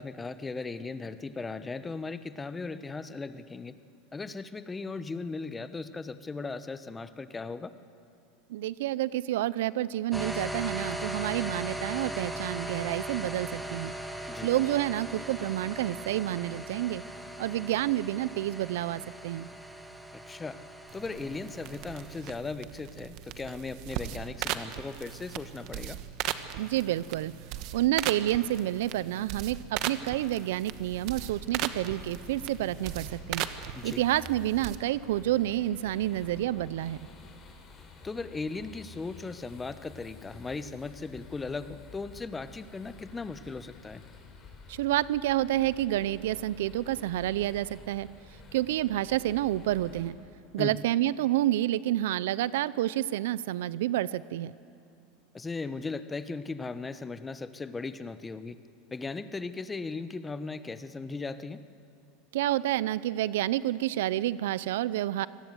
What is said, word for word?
आपने कहा कि अगर एलियन धरती पर आ जाए तो हमारी किताबें और इतिहास अलग दिखेंगे। अगर सच में कहीं और जीवन मिल गया तो इसका सबसे बड़ा असर समाज पर क्या होगा? देखिए, अगर किसी और ग्रह पर जीवन मिल जाता है ना, तो हमारी मान्यताएं और पहचान गहराई से बदल सकती हैं। जी। लोग जो है ना, खुद को ब्रह्मांड का हिस्सा ही मानने लग जाएंगे और विज्ञान में भी ना तेज बदलाव आ सकते हैं। अच्छा, तो अगर एलियन सभ्यता हमसे ज़्यादा विकसित है तो क्या हमें अपने वैज्ञानिक सिद्धांतों को फिर से सोचना पड़ेगा? जी बिल्कुल। उन्नत एलियन से मिलने पर ना हमें अपने कई वैज्ञानिक नियम और सोचने के तरीके फिर से परखने पड़ सकते हैं। जी। इतिहास में भी ना कई खोजों ने इंसानी नज़रिया बदला है। तो अगर एलियन की सोच और संवाद का तरीका हमारी समझ से बिल्कुल अलग हो तो उनसे बातचीत करना कितना मुश्किल हो सकता है? शुरुआत में क्या होता है कि गणित या संकेतों का सहारा लिया जा सकता है, क्योंकि ये भाषा से ना ऊपर होते हैं। हम्म। गलतफहमियां तो होंगी, लेकिन हाँ, लगातार कोशिश से ना समझ भी बढ़ सकती है। वैसे मुझे लगता है कि उनकी भावनाएं समझना सबसे बड़ी चुनौती होगी। वैज्ञानिक तरीके से एलियन की भावनाएं कैसे समझी जाती हैं? क्या होता है ना कि वैज्ञानिक उनकी शारीरिक भाषा और व्यवहार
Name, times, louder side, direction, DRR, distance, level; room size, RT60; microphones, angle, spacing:
voice 1, 0.0-3.7 4.1-7.7 14.3-14.5 20.1-20.6 20.9-26.0 33.7-34.0 38.0-44.0 50.6-50.8 55.3-58.6 58.9-61.6, left 3 dB, 15° left, 12 dB, 1.0 m, -37 dB
voice 2, 8.5-13.9 14.4-17.0 17.4-19.5 26.6-27.3 27.7-33.5 33.8-37.0 44.7-48.1 48.5-50.2 50.5-54.5 62.3-65.3, right 14 dB, 75° right, 19 dB, 0.5 m, -29 dB
sound 1, 10.1-22.2, right 1 dB, 5° right, 1.9 m, -39 dB
sound 2, 20.9-34.8, right 12 dB, 60° right, 1.2 m, -38 dB
Old Street - Policeman on the beat, 30.7-50.1, left 3 dB, 30° left, 4.4 m, -50 dB
25.0 x 18.5 x 7.9 m, 2.6 s
hypercardioid pair, 100°, 0 cm